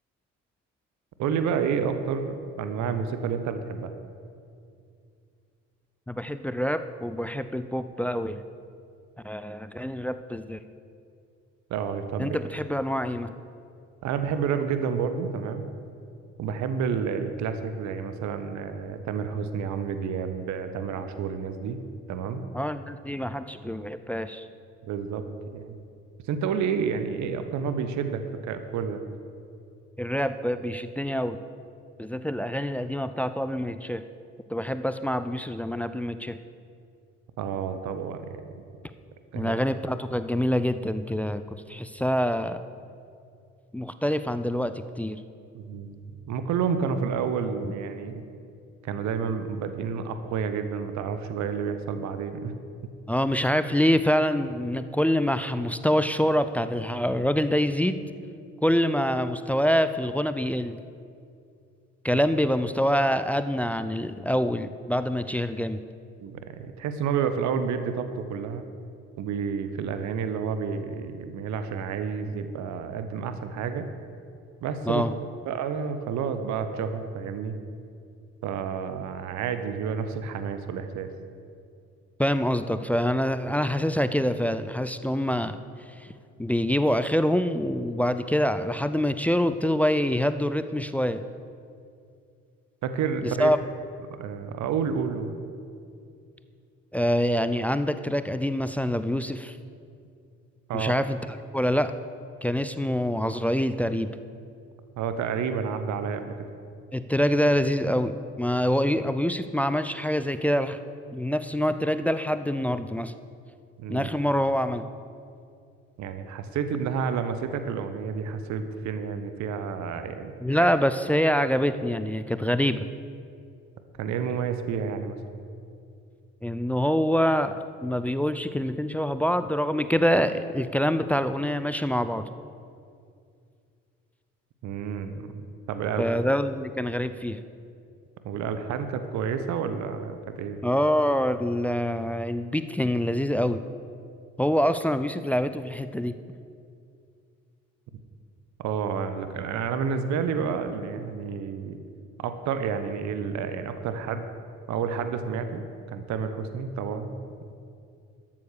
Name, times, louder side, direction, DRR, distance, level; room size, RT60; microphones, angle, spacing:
voice 1, 1.2-3.9 11.7-12.4 14.0-15.7 16.4-21.8 22.1-22.4 24.9-25.2 25.5-25.8 26.3-29.0 37.4-38.3 39.3-39.5 45.5-48.2 48.8-52.5 66.2-68.6 69.2-73.9 74.6-75.0 75.5-77.6 78.4-81.1 92.8-93.5 94.2-95.4 100.7-100.9 105.0-106.4 113.8-114.1 116.0-120.7 124.0-125.2 134.6-135.3 135.7-136.1 138.2-140.6 148.6-151.8 152.2-154.2 154.7-157.1, right 6 dB, 50° right, 9 dB, 0.9 m, -30 dB
voice 2, 6.1-8.4 9.2-10.6 12.2-13.3 22.5-24.4 30.0-31.4 32.0-34.0 34.5-36.4 39.3-41.4 41.7-42.6 43.7-45.2 53.1-58.0 58.6-60.8 62.0-65.8 74.9-75.1 82.2-85.6 86.0-86.1 86.4-91.2 93.2-93.6 96.9-99.6 100.7-101.2 101.5-101.9 102.4-104.1 106.9-110.8 111.1-113.1 113.9-114.8 120.4-122.8 126.4-127.6 127.8-132.2 136.0-137.4 140.6-143.6 144.4-146.1, equal, 5° left, 11 dB, 0.3 m, -25 dB
12.5 x 7.2 x 6.6 m, 2.4 s
figure-of-eight pair, 50°, 38 cm